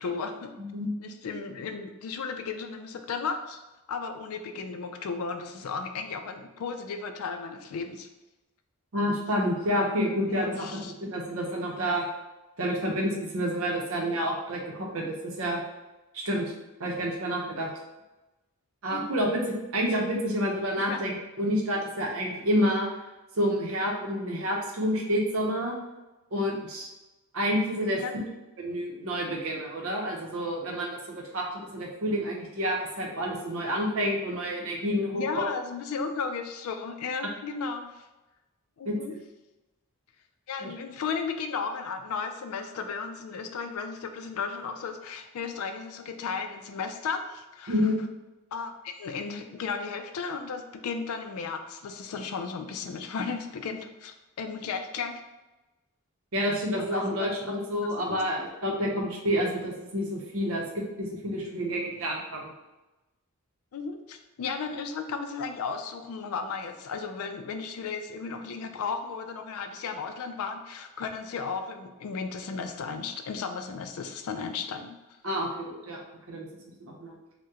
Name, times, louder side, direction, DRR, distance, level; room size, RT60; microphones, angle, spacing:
voice 1, 0.0-0.5 1.0-3.6 3.9-8.1 10.3-10.9 18.9-19.0 20.8-21.0 28.0-28.1 35.1-38.1 38.8-39.1 40.5-47.8 48.5-55.2 56.8-57.0 58.1-58.2 63.7-74.9, left 5 dB, 75° left, 7 dB, 0.4 m, -35 dB
voice 2, 0.6-0.9 8.9-12.0 12.6-15.6 16.1-16.5 16.8-17.7 18.8-22.9 23.4-25.7 26.3-26.9 27.3-28.0 28.6-31.5 31.7-35.5 38.9-39.2 40.6-40.7 47.7-48.0 56.3-62.5 75.2-76.0 76.3-76.5 76.8-77.1, equal, 70° right, 0 dB, 0.6 m, -29 dB
2.8 x 2.1 x 3.5 m, 1.1 s
head